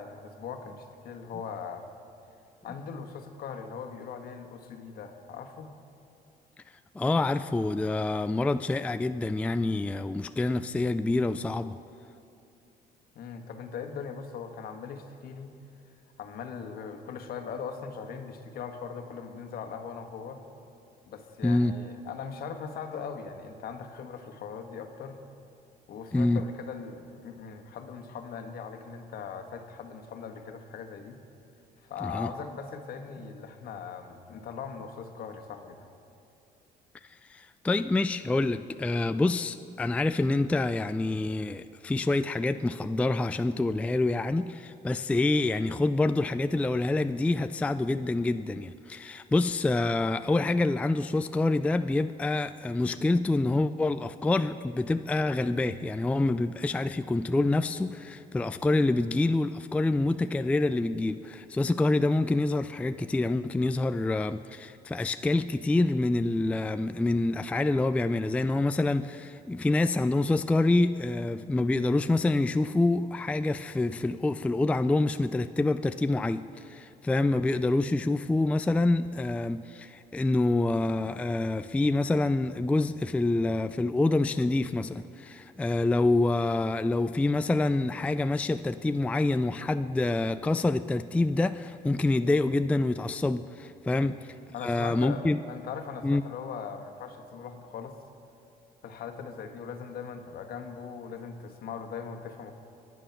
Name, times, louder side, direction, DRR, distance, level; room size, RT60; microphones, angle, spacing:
voice 1, 0.0-1.9 2.6-5.7 13.1-15.6 16.2-20.4 21.1-25.2 25.9-31.2 31.8-35.9 93.9-94.1 94.5-98.0 98.8-102.5, left 6 dB, 65° left, 5 dB, 1.5 m, -40 dB
voice 2, 6.9-11.8 21.4-21.8 26.1-26.5 32.0-32.3 37.3-94.3 94.6-95.4 96.0-96.2, left 2 dB, 10° left, 11 dB, 0.3 m, -27 dB
24.0 x 9.1 x 5.8 m, 2.6 s
cardioid pair, 110°, 17 cm